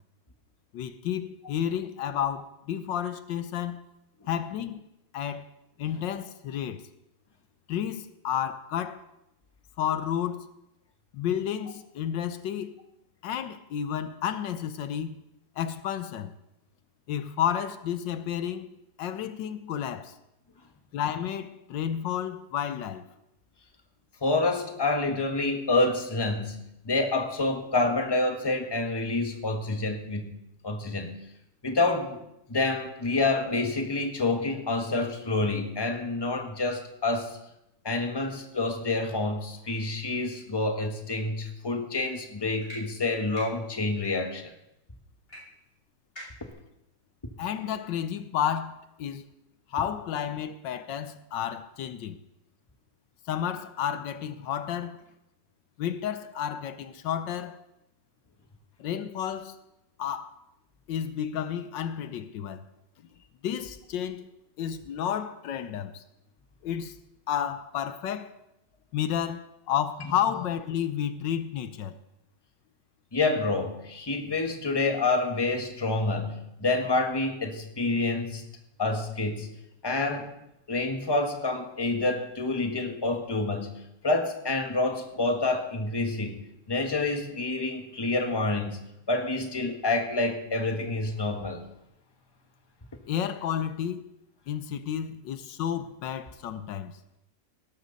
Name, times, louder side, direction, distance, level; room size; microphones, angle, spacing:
voice 1, 0.7-3.9 4.3-4.8 5.1-5.5 5.8-6.8 7.7-9.0 9.8-10.5 11.1-12.8 13.2-15.2 15.6-16.3 17.1-18.7 19.0-20.1 20.9-23.1 47.4-49.3 49.7-52.2 53.3-55.0 55.8-57.6 58.8-59.6 60.0-60.3 60.9-62.6 63.4-64.3 64.6-66.0 66.6-66.9 67.3-68.3 68.9-71.9 93.1-94.0 94.5-96.9, left 9 dB, 80° left, 1.4 m, -31 dB
voice 2, 24.2-30.3 30.6-31.2 31.6-32.2 32.5-37.4 37.8-44.5 70.0-70.1 73.1-78.4 78.8-79.5 79.8-80.3 80.7-86.4 86.7-88.8 89.1-91.6, left 2 dB, 15° left, 1.3 m, -28 dB
sound 1, 41.9-42.1 42.6-42.8 43.3-43.5 44.0-44.1 45.3-45.4 45.6-45.7 46.1-46.5, equal, 30° left, 7.0 m, -43 dB
17.5 x 13.0 x 4.1 m
omnidirectional pair, 2.0 m